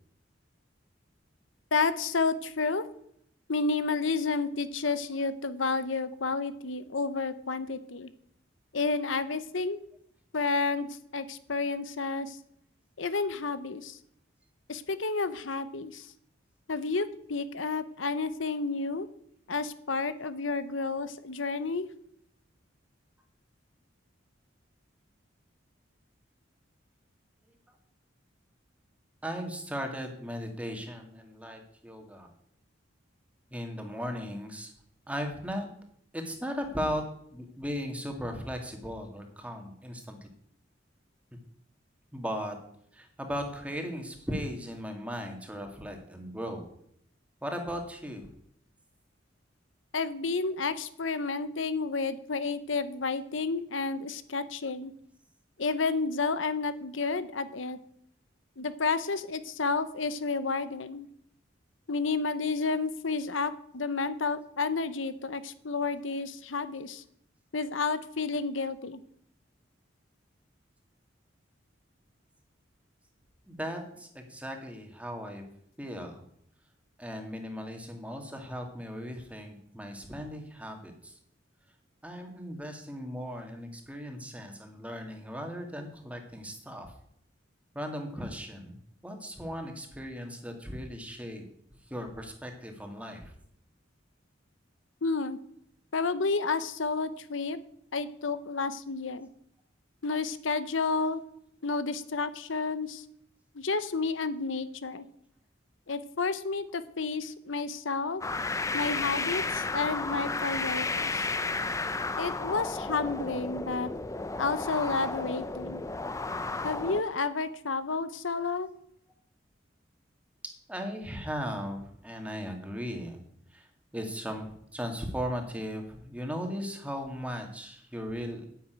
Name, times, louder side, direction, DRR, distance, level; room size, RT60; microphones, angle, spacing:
voice 1, 1.7-2.8 3.5-8.1 8.7-9.8 10.3-12.4 13.0-14.0 14.7-16.1 16.7-19.1 19.5-21.9 49.9-54.9 55.6-57.8 58.6-61.1 61.9-67.0 67.5-69.0 95.0-95.4 95.9-97.6 97.9-99.3 100.0-101.2 101.6-103.0 103.5-105.1 105.9-108.2 108.7-111.2 112.2-113.9 114.4-115.8 116.6-118.7, left 4 dB, 90° left, 13 dB, 0.9 m, -31 dB
voice 2, 29.2-32.3 33.5-34.7 35.1-35.7 36.1-37.0 37.3-40.2 42.1-42.6 42.9-46.7 47.4-48.3 73.5-75.4 75.8-76.2 77.0-81.1 82.0-86.9 87.7-88.8 89.0-91.4 91.9-93.3 118.4-118.5 120.7-123.2 123.5-123.7 123.9-128.5, equal, 5° right, 3 dB, 2.1 m, -37 dB
sound 1, 108.2-117.0, left 3 dB, 15° left, 0.5 m, -33 dB
10.5 x 7.4 x 9.3 m, 0.69 s
head